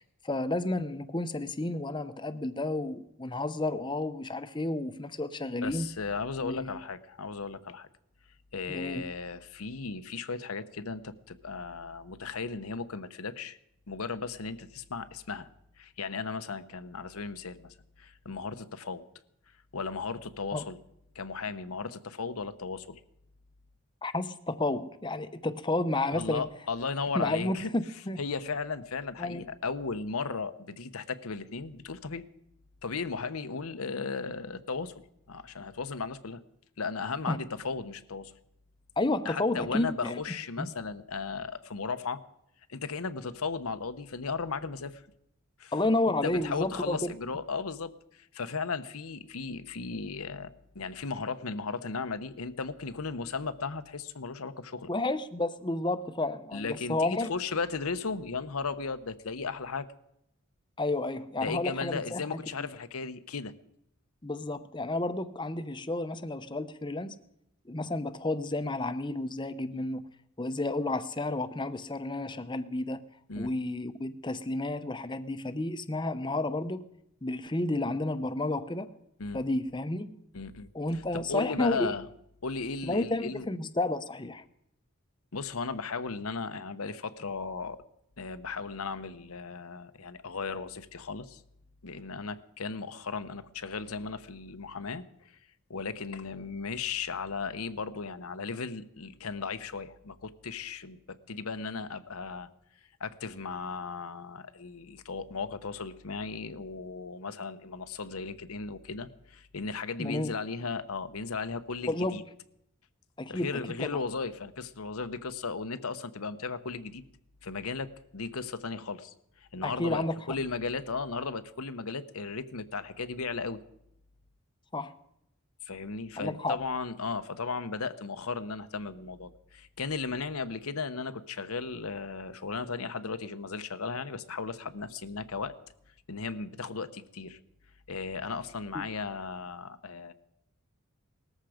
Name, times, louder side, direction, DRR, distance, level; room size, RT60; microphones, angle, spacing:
voice 1, 0.2-5.9 6.4-6.8 8.7-9.0 20.5-20.7 24.0-26.5 27.1-28.2 29.2-29.4 37.3-37.4 39.0-40.2 40.6-40.7 45.7-47.1 54.9-57.3 60.8-62.4 64.2-67.2 67.7-70.0 70.4-73.0 73.4-76.9 77.2-78.9 79.3-80.1 80.7-81.9 82.9-84.4 110.0-110.3 111.8-112.2 113.2-114.0 119.6-120.1 124.7-124.9 126.2-126.6 138.7-138.8, left 2 dB, 20° left, 12 dB, 0.7 m, -31 dB
voice 2, 5.6-7.9 8.5-13.6 13.9-15.5 15.8-19.0 19.7-20.8 21.1-23.0 26.1-27.7 28.2-32.2 32.8-34.9 35.3-36.4 36.8-38.3 39.2-42.2 42.7-45.0 45.6-45.7 46.0-54.9 56.5-59.9 61.4-63.5 73.3-73.5 79.2-79.4 80.3-82.0 82.4-83.5 85.3-87.8 88.2-91.4 91.8-95.0 95.7-101.0 101.3-102.5 103.0-112.2 113.3-117.0 117.4-123.6 125.7-135.5 136.1-137.4 137.9-140.1, left 4 dB, 80° left, 11 dB, 1.0 m, -36 dB
19.5 x 14.0 x 5.0 m, 0.77 s
head